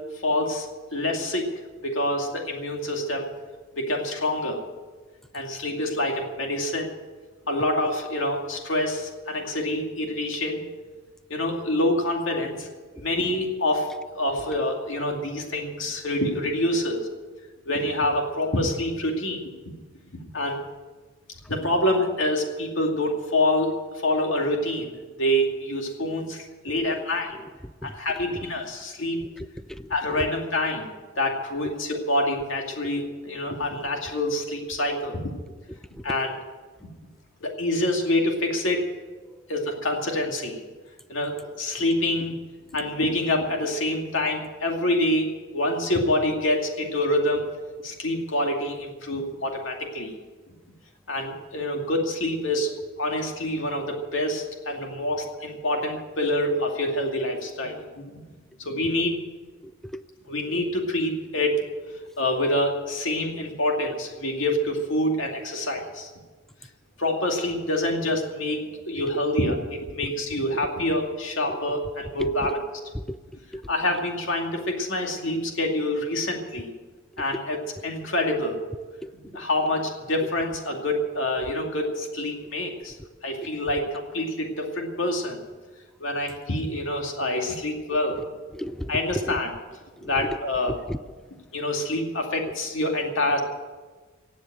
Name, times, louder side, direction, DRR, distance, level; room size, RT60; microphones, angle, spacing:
voice 1, 0.2-0.7 0.9-1.5 1.8-3.3 3.7-4.6 5.3-6.9 7.5-10.6 11.3-12.7 12.9-13.9 14.1-17.1 17.7-19.4 20.3-20.6 21.5-24.9 25.2-27.4 27.8-29.2 29.9-30.9 31.2-35.2 36.0-36.3 37.4-38.9 39.5-40.6 41.1-42.4 42.7-47.5 47.8-50.1 51.1-52.7 53.0-58.1 58.6-59.2 60.3-61.6 62.2-66.1 67.0-72.6 73.7-76.7 77.2-78.6 79.3-83.0 83.2-85.4 86.0-88.2 88.9-89.5 90.0-90.7 91.5-93.4, left 1 dB, 65° left, 2 dB, 2.5 m, -26 dB
voice 2, 59.6-60.0 60.5-60.7 71.5-71.8 72.2-72.5 72.9-73.2 73.5-73.6 77.3-77.4 79.0-79.5 88.5-88.9 89.2-89.4 90.0-90.4 90.7-91.0, equal, ahead, 14 dB, 0.4 m, -35 dB
17.0 x 8.1 x 8.9 m, 1.3 s
head